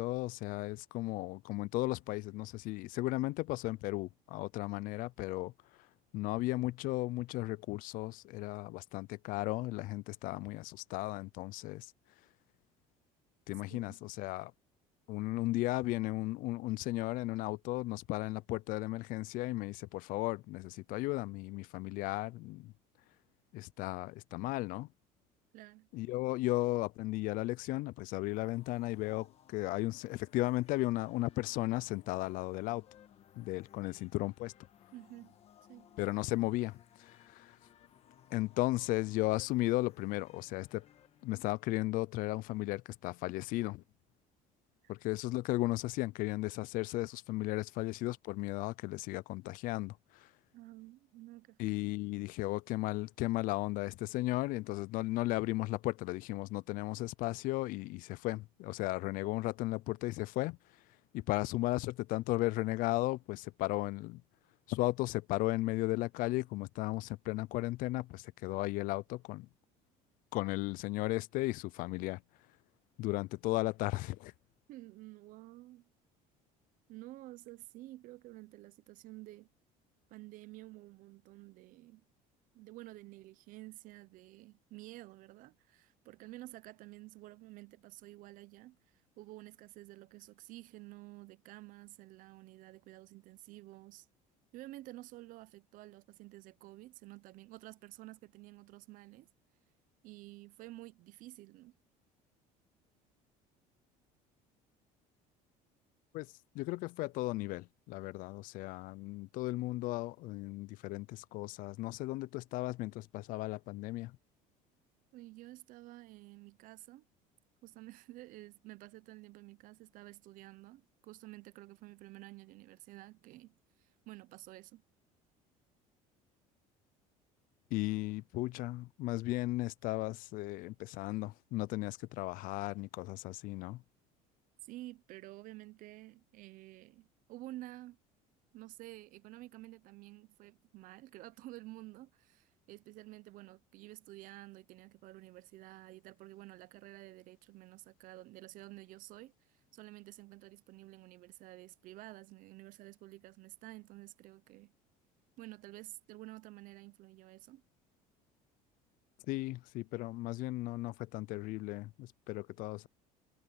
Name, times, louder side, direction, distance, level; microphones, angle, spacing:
voice 1, 0.0-5.5 6.1-11.9 13.5-14.5 15.1-22.7 23.5-24.9 25.9-32.9 33.4-34.5 36.0-37.6 38.3-40.9 41.2-43.8 44.9-50.3 51.6-60.6 61.1-64.2 64.7-69.5 70.3-72.2 73.0-74.3 106.1-106.3 106.5-114.1 127.7-133.8 159.3-162.9, left 19 dB, 60° left, 0.4 m, -35 dB
voice 2, 13.7-14.0 25.5-25.9 34.9-35.4 35.7-35.9 50.5-51.8 74.7-75.9 76.9-79.5 80.1-82.0 82.5-88.8 89.2-94.1 94.5-99.3 100.0-101.8 115.1-117.1 117.6-124.8 134.6-138.0 138.5-154.7 155.4-157.6, right 18 dB, 60° right, 0.7 m, -51 dB
sound 1, 28.3-41.8, left 10 dB, 40° left, 1.4 m, -62 dB
cardioid pair, 135°, 16 cm